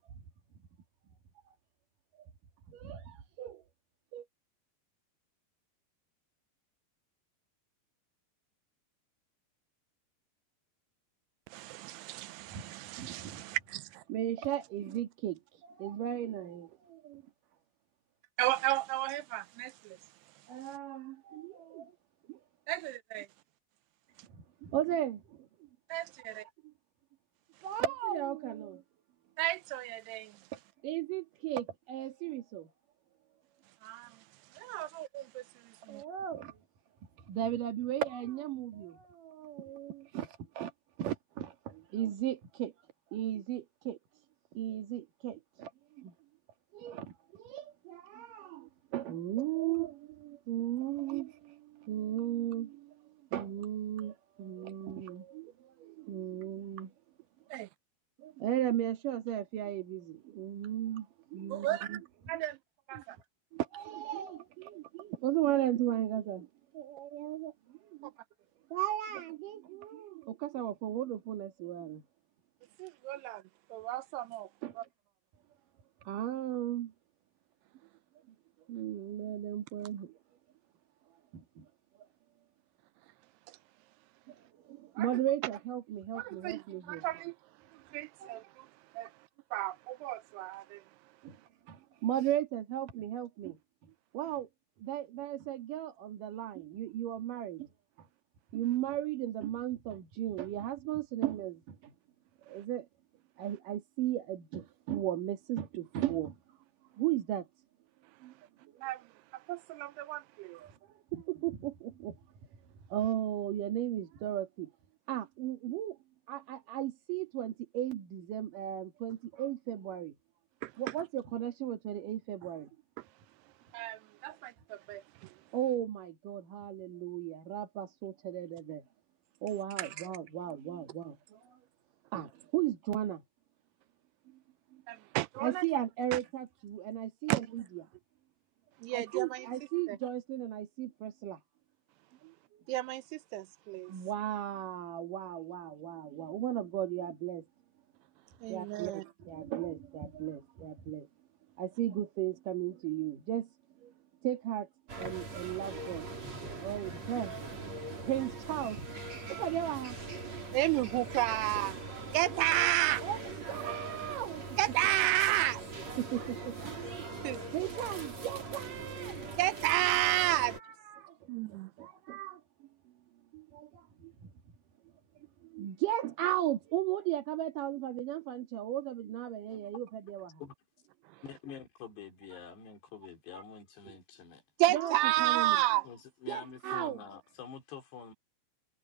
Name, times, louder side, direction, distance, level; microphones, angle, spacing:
voice 1, 2.7-3.6 4.1-4.3 12.5-13.4 14.1-17.2 20.5-21.9 22.3-22.4 24.3-25.4 27.6-28.8 30.5-32.7 35.9-36.6 37.3-40.7 41.0-42.7 43.1-44.0 44.5-45.7 46.0-46.1 46.7-52.9 53.3-56.9 58.2-62.0 62.3-62.5 62.9-63.1 63.5-66.5 66.7-68.1 68.7-72.0 74.6-74.8 76.0-76.9 78.7-80.2 81.3-81.7 84.3-87.0 88.2-88.4 91.2-91.4 91.7-94.5 94.8-97.7 98.0-98.1 98.5-101.9 102.5-102.9 103.4-106.4 106.9-107.5 108.2-108.3 108.6-108.8 110.5-112.2 112.9-114.7 115.1-116.0 116.3-120.1 120.8-122.7 125.5-128.9 129.4-131.6 132.1-133.2 134.3-134.4 134.7-134.8 135.4-137.6 138.9-141.4 142.2-142.6 143.9-147.5 148.5-151.1 151.6-153.5 153.8-153.9 154.2-154.7 155.0-156.1 156.6-157.6 158.0-158.8 159.3-160.0 162.3-162.4 163.0-163.2 163.5-164.6 166.0-166.6 167.1-167.2 167.5-169.3 171.0-171.2 171.8-172.7 173.3-174.3 175.4-180.4 184.7-185.6 186.3-187.0, right 12 dB, 60° right, 3.2 m, -36 dB
voice 2, 11.5-14.0 18.4-20.0 20.6-20.8 22.7-23.3 25.9-26.5 29.4-30.5 33.8-34.2 34.5-36.0 57.5-57.7 61.5-61.9 62.3-62.6 62.9-63.2 72.8-73.4 73.7-74.5 74.8-74.9 83.5-83.6 85.0-85.1 86.1-87.4 87.9-90.8 108.8-110.6 120.6-120.9 123.0-123.1 123.7-125.4 129.8-129.9 134.9-135.7 136.1-136.2 137.3-137.4 138.8-139.5 139.9-140.0 142.7-143.9 148.4-149.0 160.5-161.8 162.1-163.1 164.6-165.6 167.2-167.4 169.4-170.6 171.3-171.7 181.1-181.2 184.6-185.9, right 17 dB, 80° right, 2.6 m, -32 dB
sound 1, 154.9-170.6, right 3 dB, 40° right, 5.1 m, -41 dB
voice 3, 181.2-184.4 185.8-188.1, left 7 dB, 80° left, 5.6 m, -47 dB
omnidirectional pair, 4.8 m